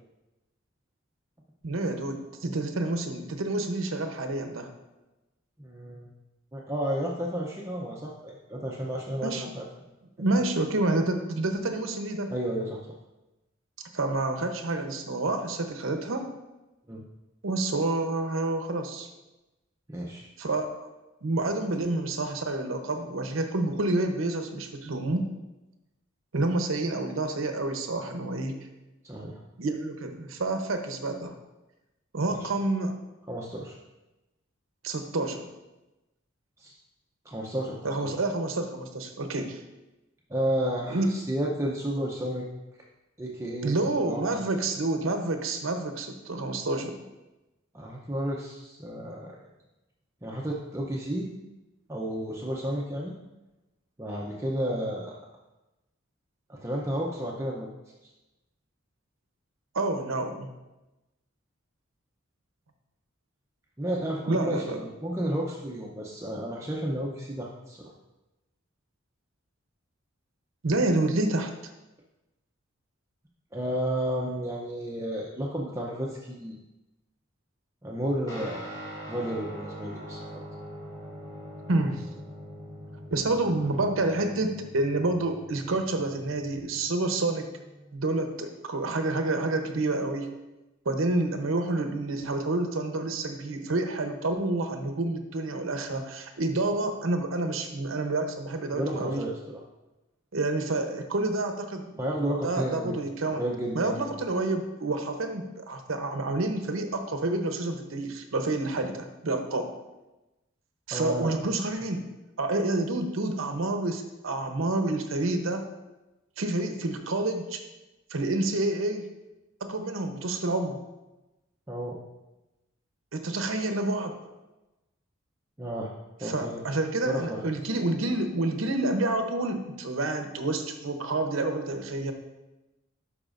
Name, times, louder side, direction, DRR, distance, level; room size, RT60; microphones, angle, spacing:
voice 1, 1.6-4.7 9.2-9.5 10.2-12.3 13.9-16.3 17.4-19.1 20.4-20.9 21.2-25.3 26.3-28.6 29.6-31.3 32.1-33.0 34.8-35.5 37.8-39.6 40.9-41.1 43.6-47.0 59.7-60.5 64.3-64.8 70.6-71.5 81.7-82.1 83.1-87.5 87.9-90.3 90.9-99.2 100.3-102.0 102.4-103.4 103.7-109.7 110.9-112.1 112.4-115.7 116.4-117.6 118.1-119.1 119.6-120.8 123.1-124.2 126.2-132.1, right 2 dB, 75° right, 6 dB, 0.8 m, -28 dB
voice 2, 5.6-6.1 6.5-9.7 12.3-12.8 16.9-17.0 19.9-20.3 29.0-29.4 32.3-32.5 33.3-33.8 36.6-36.7 37.2-38.1 40.3-42.5 43.2-43.8 44.0-44.4 47.7-49.4 50.2-51.3 51.9-53.2 54.0-55.2 56.5-57.7 63.8-67.9 73.5-76.6 77.8-78.7 79.1-80.2 98.7-99.6 102.0-103.0 103.3-104.1 110.9-111.3 121.7-122.0 125.6-125.9 126.2-126.6 127.0-127.5, right 1 dB, 15° right, -3 dB, 0.6 m, -32 dB
Guitar, 78.3-88.0, equal, 15° left, 1.8 m, -43 dB
12.0 x 4.9 x 2.5 m, 1.0 s
head